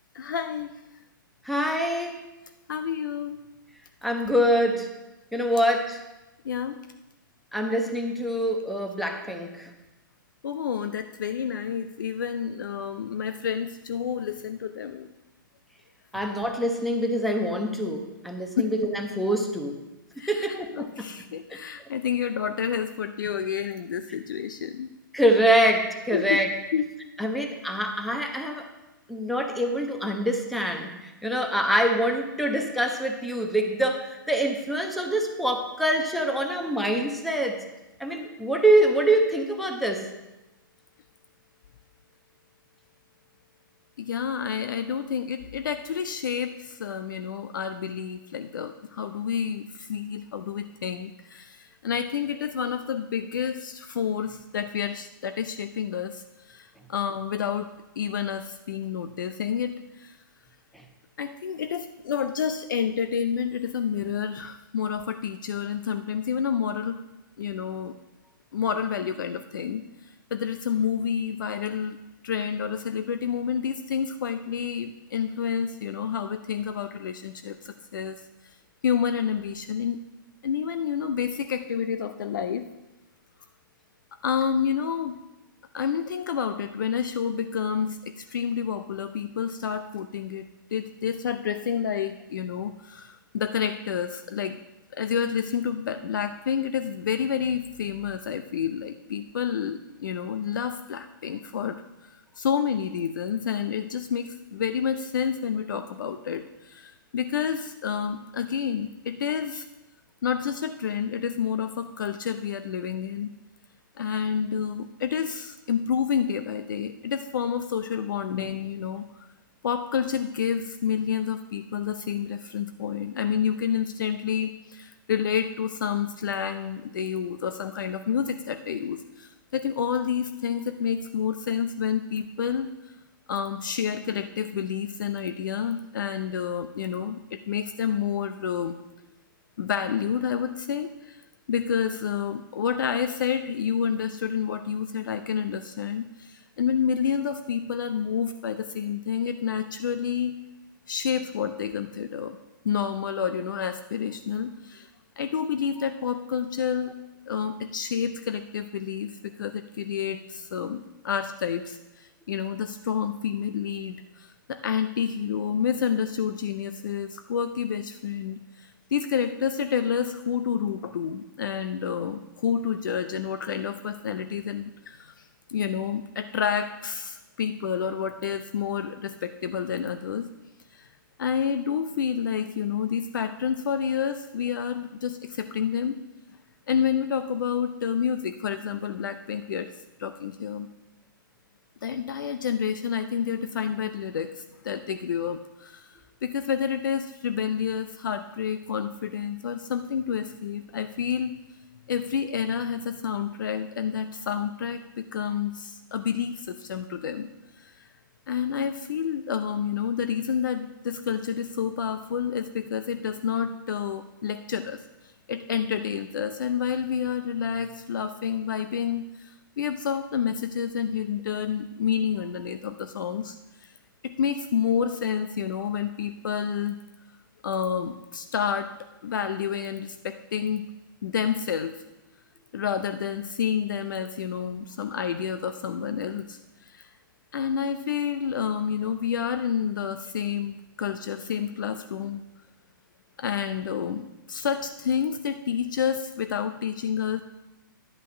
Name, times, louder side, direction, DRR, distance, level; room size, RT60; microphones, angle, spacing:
voice 1, 0.1-0.8 2.7-3.4 6.4-6.8 10.4-15.1 16.1-16.2 18.6-18.7 20.2-24.9 26.1-26.4 26.7-26.9 44.0-60.2 61.2-67.0 67.4-68.0 68.5-69.8 70.3-72.0 72.2-78.6 78.8-80.0 80.4-82.7 84.2-85.2 85.7-94.6 94.9-109.6 110.2-113.3 114.0-119.1 119.6-132.9 133.3-138.8 139.6-141.2 141.5-150.4 150.9-152.4 152.6-154.9 155.2-157.0 157.3-180.3 180.7-180.9 181.2-186.0 186.7-189.7 190.0-190.7 191.8-201.3 201.9-207.3 207.6-207.9 208.3-214.8 215.3-223.7 224.0-226.8 227.4-228.7 229.0-230.7 231.0-231.7 232.5-236.9 237.3-242.2 243.2-247.2, left 8 dB, 65° left, 9 dB, 0.5 m, -29 dB
voice 2, 1.4-2.2 4.0-4.9 5.3-6.0 7.5-9.7 16.1-19.7 20.3-20.9 25.1-26.5 27.2-28.6 29.1-37.6 38.0-40.1, right 1 dB, ahead, 3 dB, 1.1 m, -25 dB
10.5 x 5.4 x 6.3 m, 1.0 s
figure-of-eight pair, 120°, 12 cm